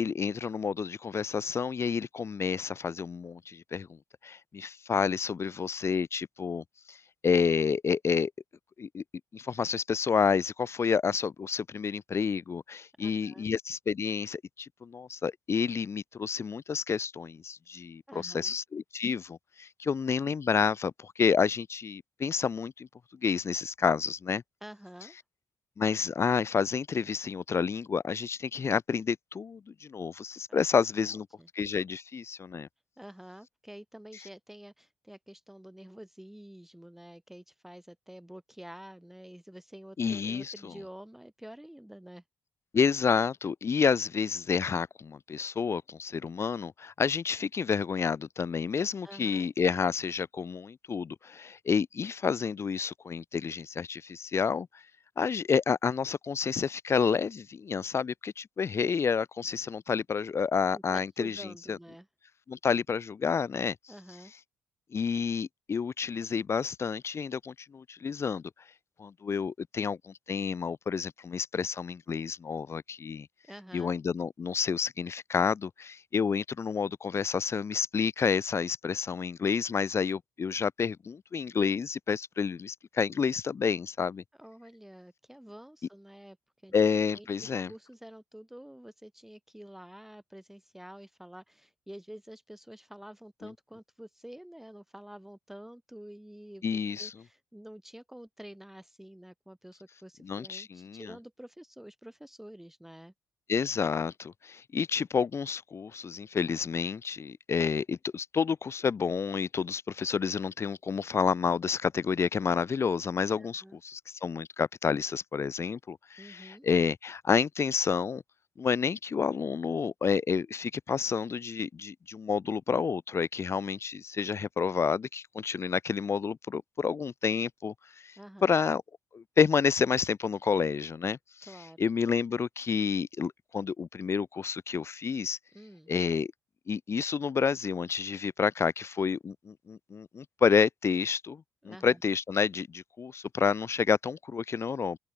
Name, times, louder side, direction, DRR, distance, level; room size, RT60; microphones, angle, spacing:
voice 1, 0.0-7.0 7.2-8.3 8.8-9.0 9.3-22.9 23.2-24.4 25.8-31.3 31.5-32.7 40.0-40.7 42.7-54.8 55.2-61.8 62.5-63.8 64.9-68.5 69.0-73.3 73.7-84.2 86.7-87.7 96.6-97.1 100.2-101.1 103.5-118.2 118.6-128.8 129.1-131.5 131.8-135.4 135.9-136.3 136.7-145.0, left 6 dB, 40° left, 0.6 m, -29 dB
voice 2, 13.0-13.5 18.1-18.6 24.6-25.2 31.4-31.5 33.0-42.2 49.0-49.5 60.7-62.1 63.9-64.3 73.5-73.9 84.4-86.4 86.6-86.7 87.1-96.7 97.0-103.1 113.4-113.8 116.2-116.7 128.2-128.4 131.4-131.8 135.5-135.9 141.6-142.0, equal, 5° right, 1.4 m, -48 dB
open air
cardioid pair, 80°, 7 cm